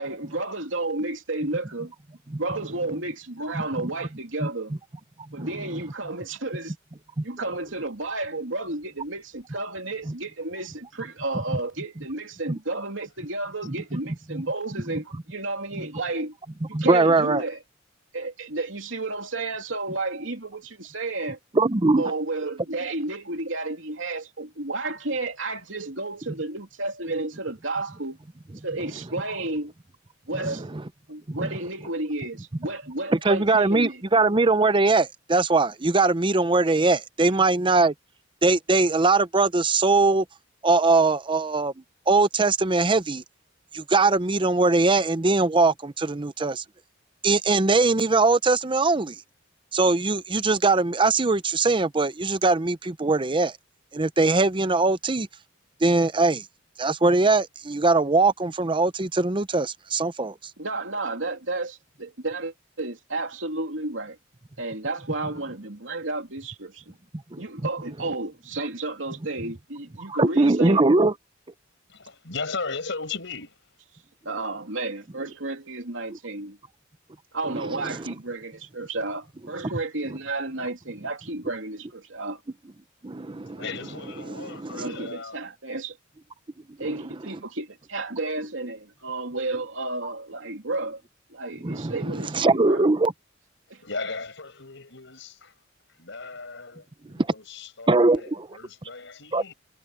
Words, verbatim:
like brothers don't mix their liquor. Brothers won't mix brown or white together. But then you come into this, you come into the Bible. Brothers get to mixing covenants, get to mixing pre, uh, uh, get to mixing governments together, get to mixing Moses, and you know what I mean. Like you can't right, right, do right. that. That you see what I'm saying? So like even what you saying, oh well, that iniquity got to be hashed. Why can't I just go to the New Testament and to the Gospel to explain what's what iniquity is? What what? Because you gotta meet you gotta meet them where they at. That's why you gotta meet them where they at. They might not. They they a lot of brothers so uh, uh, uh Old Testament heavy. You gotta meet them where they at and then walk them to the New Testament. And they ain't even Old Testament only. So you you just gotta. I see what you're saying, but you just gotta meet people where they at. And if they heavy in the O T, then hey, that's where they at. You gotta walk them from the O T to the New Testament. Some folks. No, no, that that's that is absolutely right, and that's why I wanted to bring out this scripture. You oh, oh Saint jumped on stage. You, you can read Saint. Yes, sir. Yes, sir. What you need? Oh man, First Corinthians nineteen. I don't know why I keep bringing this scripture out. First Corinthians nine and nineteen. I keep bringing this scripture out. Man, this one is the tap dancing. They people keep the tap dancing and um well uh like bro like it's like, yeah, I got you. First Corinthians nine, start at verse nineteen.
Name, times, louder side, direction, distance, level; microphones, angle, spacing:
voice 1, 0.0-1.9 2.3-4.7 5.3-6.7 7.2-16.3 16.7-17.6 18.1-21.4 22.0-28.2 28.6-29.7 30.3-30.7 31.1-34.0 60.6-64.2 64.6-67.0 67.4-70.8 74.2-76.6 77.3-82.4 84.7-86.0 86.8-91.0 91.3-92.9 93.7-93.8, right 2 dB, 70° right, 3.2 m, -32 dB
voice 2, 3.5-3.9 4.4-4.5 5.4-5.8 7.2-7.3 10.1-10.2 11.3-11.4 13.9-14.0 14.3-14.4 16.7-17.4 21.5-22.0 30.4-30.8 31.3-31.6 33.1-37.9 38.4-40.2 40.6-41.7 42.1-43.2 43.7-46.6 47.2-49.2 49.7-53.6 53.9-55.3 55.8-56.5 56.8-60.3 67.3-67.4 70.0-71.1 77.5-78.1 79.6-79.7 83.0-83.6 84.3-84.9 86.8-86.9 91.6-93.1 97.2-97.3 97.9-98.5 99.3-99.4, right 3 dB, 25° right, 0.7 m, -21 dB
voice 3, 71.9-73.6 83.6-85.4 93.8-95.6 95.9-99.5, left 4 dB, 65° left, 7.6 m, -36 dB
head